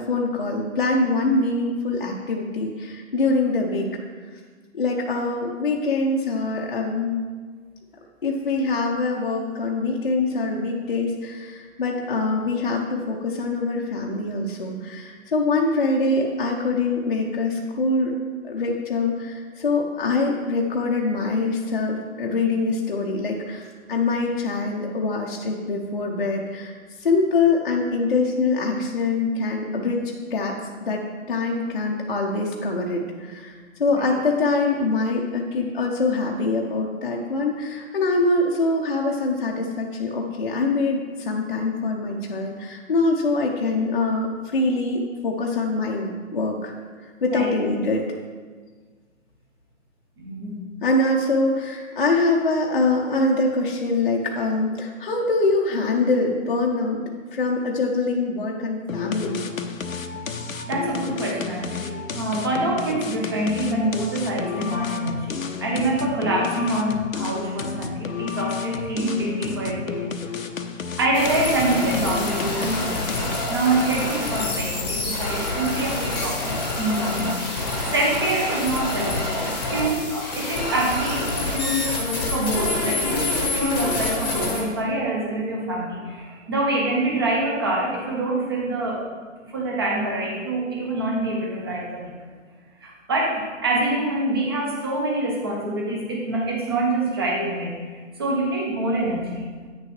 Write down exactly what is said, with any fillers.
phone call, plan one meaningful activity during the week, like uh, weekends or um, if we have a work on weekends or weekdays, but uh, we have to focus on our family also. So one Friday I couldn't make a school lecture, so I recorded myself reading a story, like, and my child watched it before bed. Simple and intentional action can bridge gaps that time can't always cover it. So at the time, my uh, kid also happy about that one, and I'm also have a some satisfaction. Okay, I made some time for my child, and also I can uh, freely focus on my work without any guilt. And also, I have a, uh, another question, like, um, how do you handle burnout from juggling work and family? That's a good question, actually. Uh, burnout hits differently when both the sides demand energy. I remember collapsing on the couch one Sunday, exhausted, feeling guilty for everything. I realized I needed boundaries. Now I'm ready for break. Decided to take a stop. Self-care is not selfish. It is actually choose for both. Like you should choose yourself for both your career as well as your family. The way when we drive a car, if you don't fill the full the tank right, you, you will not be able to drive the vehicle. But as a human, we have so many responsibilities. It, it's not just driving, right? So you need more energy.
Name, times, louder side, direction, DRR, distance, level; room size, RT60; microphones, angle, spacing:
voice 1, 0.0-3.9 4.7-7.3 8.2-18.1 18.4-23.6 23.9-26.7 27.0-30.0 30.3-30.5 30.8-46.7 47.2-48.1 50.8-57.0 57.3-59.4, left 3 dB, 40° left, -1 dB, 0.7 m, -24 dB
voice 2, 50.2-50.6 60.7-70.1 71.0-81.9 82.3-89.0 89.5-92.1 92.8-97.7 98.2-99.5, right 2 dB, 20° right, -2 dB, 0.8 m, -26 dB
sound 1, 58.9-73.7, left 6 dB, 85° left, 0.8 m, -31 dB
sound 2, 71.1-84.6, left 2 dB, 15° left, 1.1 m, -27 dB
8.8 x 6.5 x 3.2 m, 1.5 s
hypercardioid pair, 165°, 39 cm